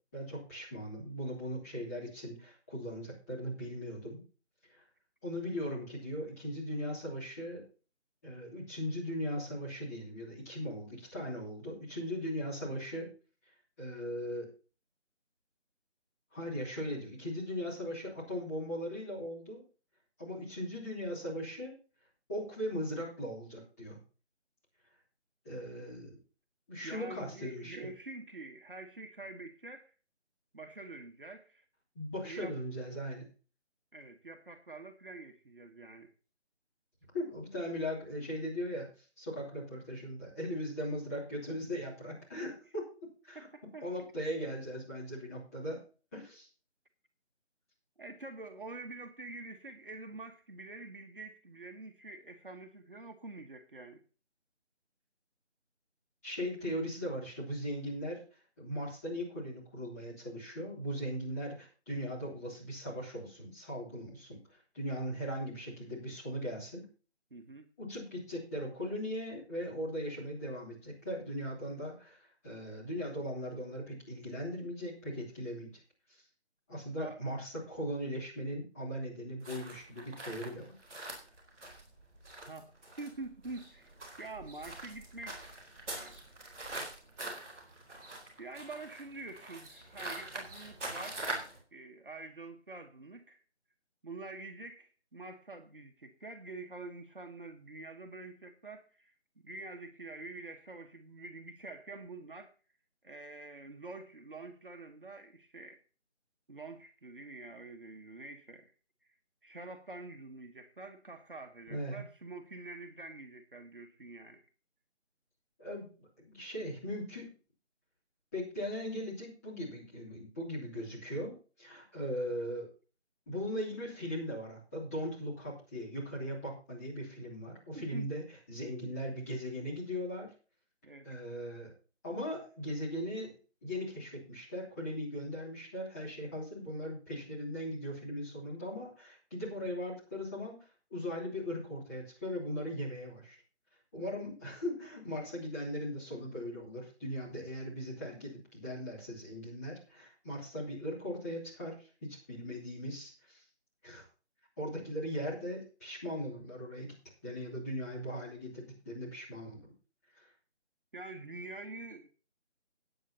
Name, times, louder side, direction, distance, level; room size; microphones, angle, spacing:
voice 1, 0.1-4.2 4.7-4.8 5.2-7.6 8.2-13.1 13.8-14.5 16.3-19.6 20.2-21.8 22.3-24.0 25.4-26.2 26.7-27.7 31.9-33.3 37.1-38.9 39.2-42.9 43.2-43.5 43.8-45.8 46.1-46.5 56.2-58.2 58.6-66.8 67.8-75.7 76.7-81.2 111.7-112.0 115.6-115.9 116.2-117.3 118.3-122.7 123.3-130.3 131.0-131.7 132.0-133.3 133.6-140.6 140.9-143.4 143.9-153.4 153.8-154.0 154.6-156.9 157.2-159.7 160.1-160.3, equal, 15° left, 3.1 m, -39 dB
voice 2, 26.8-29.9 30.5-31.6 32.2-32.5 33.9-36.1 43.3-44.1 48.0-54.0 67.3-67.7 77.0-77.2 82.5-83.9 84.2-85.6 85.9-86.2 88.4-91.3 91.7-93.4 94.0-99.1 99.4-102.5 103.0-105.8 106.5-108.7 109.4-114.4 127.7-128.1 130.8-131.2 160.9-162.1, right 2 dB, 50° right, 1.4 m, -46 dB
sound 1, 79.4-91.6, right 2 dB, 5° right, 1.9 m, -44 dB
17.5 x 9.1 x 2.9 m
figure-of-eight pair, 170°, 35 cm